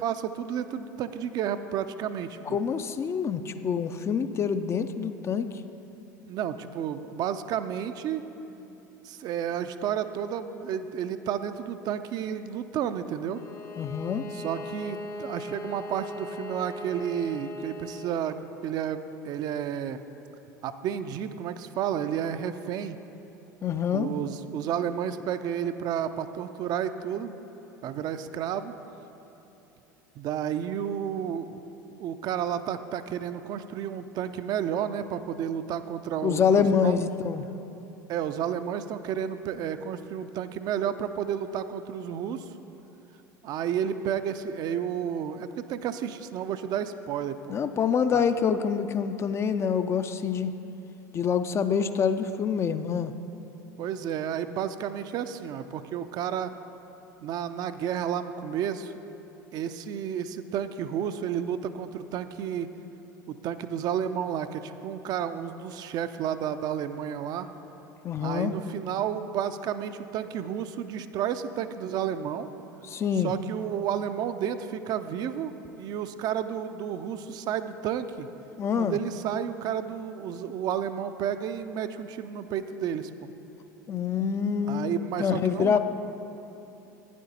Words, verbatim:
passa tudo dentro do tanque de guerra, praticamente. Como assim, mano? Tipo, um filme inteiro dentro do tanque? Não, tipo, basicamente, é, a história toda, ele tá dentro do tanque lutando, entendeu? Uhum. Só que chega uma parte do filme lá que ele, que ele precisa, ele é, ele é apreendido, como é que se fala? Ele é refém. Uhum. Os, os alemães pegam ele pra, pra torturar e tudo, pra virar escravo. Daí o, o cara lá tá, tá querendo construir um tanque melhor, né, pra poder lutar contra os, os alemães, então. É, os alemães estão querendo é, construir um tanque melhor pra poder lutar contra os russos. Aí ele pega esse. Aí o... É porque tem que assistir, senão eu vou te dar spoiler. Pô. Não, pode mandar aí que eu, que eu, que eu não tô nem, né? Eu gosto assim de, de logo saber a história do filme mesmo. Ah. Pois é, aí basicamente é assim, ó. Porque o cara, na, na guerra lá no começo, esse, esse tanque russo, ele luta contra o tanque. O tanque dos alemães lá, que é tipo um cara, um dos chefes lá da, da Alemanha lá. Uhum. Aí no final, basicamente o tanque russo destrói esse tanque dos alemães. Sim. Só que o, o alemão dentro fica vivo e os caras do, do russo saem do tanque. Ah. Quando ele sai, o cara do os, o alemão pega e mete um tiro no peito deles, pô. Hum, aí, mas só que não,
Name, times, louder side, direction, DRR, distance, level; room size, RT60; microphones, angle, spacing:
voice 1, 0.0-2.4 6.3-8.2 9.0-13.4 14.3-20.0 20.6-23.0 23.9-27.3 27.8-28.7 30.2-31.6 32.0-36.9 38.1-42.5 43.4-47.6 48.1-48.2 53.8-56.5 57.2-58.9 59.5-62.7 63.3-67.5 68.2-72.5 73.2-78.3 78.8-83.3 84.6-85.8, right 9 dB, 40° right, 10 dB, 0.4 m, -31 dB
voice 2, 2.5-5.6 13.8-14.3 23.6-24.1 36.2-37.5 47.5-50.5 51.1-53.1 68.0-68.5 72.8-73.3 78.6-79.0 83.9-84.9 85.2-85.8, left 6 dB, 25° left, 10 dB, 0.3 m, -26 dB
Bowed string instrument, 13.3-18.2, left 1 dB, 40° left, 0.8 m, -39 dB
11.5 x 9.3 x 2.8 m, 2.9 s
figure-of-eight pair, 75°, 10 cm